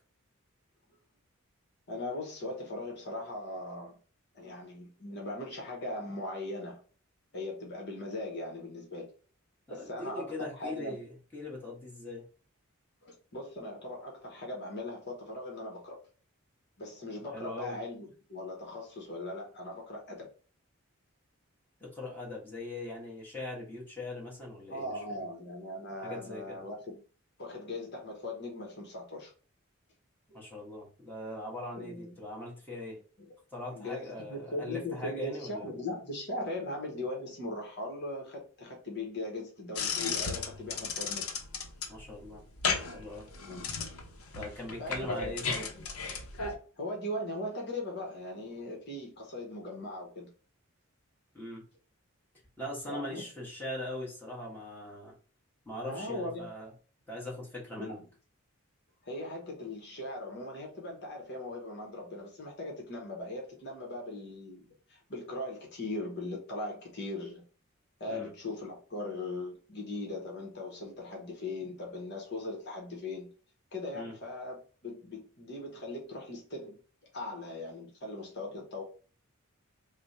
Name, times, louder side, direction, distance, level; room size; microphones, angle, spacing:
voice 1, 1.9-4.0 4.3-6.8 7.3-9.1 9.7-11.0 13.0-16.0 16.8-20.3 24.7-27.0 27.4-29.3 31.8-32.1 33.2-33.3 33.7-41.3 43.5-43.8 44.8-45.1 46.8-50.3 52.9-53.2 55.9-56.5 57.8-57.9 59.0-67.4 68.0-73.3 73.7-74.6 74.8-76.8 77.1-78.8, left 1 dB, 50° left, 1.0 m, -39 dB
voice 2, 9.7-12.2 17.3-17.8 21.8-25.0 26.0-26.6 30.3-33.0 33.5-35.7 41.9-42.4 42.9-43.3 44.3-45.7 51.3-51.6 52.6-55.1 55.6-56.7 57.1-58.0 68.1-68.3 73.9-74.1, left 1 dB, 10° left, 1.3 m, -41 dB
sound 1, 39.8-46.6, left 5 dB, 80° left, 0.7 m, -35 dB
3.3 x 2.2 x 4.1 m
head